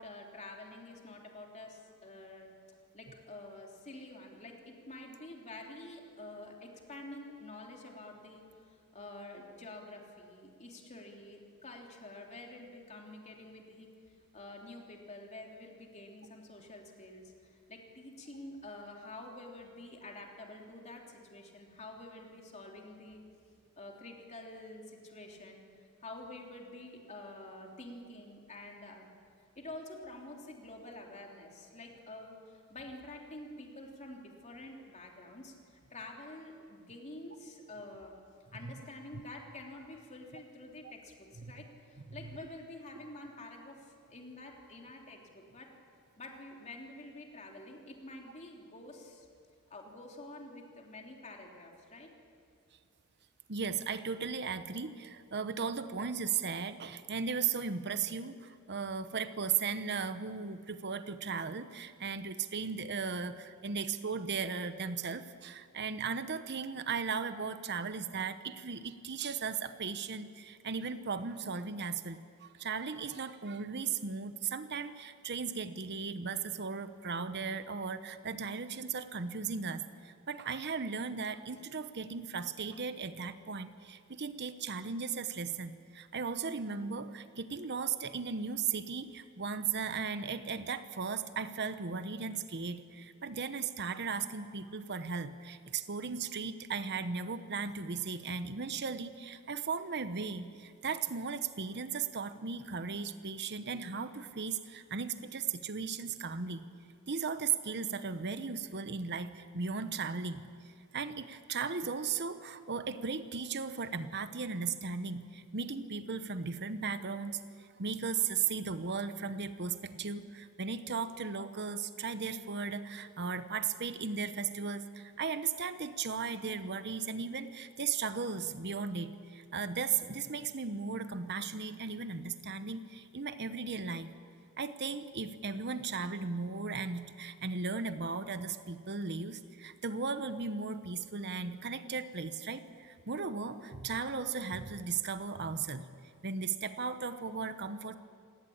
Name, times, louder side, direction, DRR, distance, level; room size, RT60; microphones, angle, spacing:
voice 1, 0.0-2.5 2.9-23.2 23.8-25.6 26.0-29.1 29.5-38.1 38.5-45.7 46.2-49.3 49.7-52.1, left 2 dB, 30° left, 1 dB, 3.4 m, -48 dB
voice 2, 53.5-106.6 107.1-110.4 110.9-134.1 134.6-145.9 146.2-148.0, right 5 dB, 50° right, 11 dB, 1.0 m, -36 dB
27.5 x 18.5 x 8.8 m, 2.3 s
head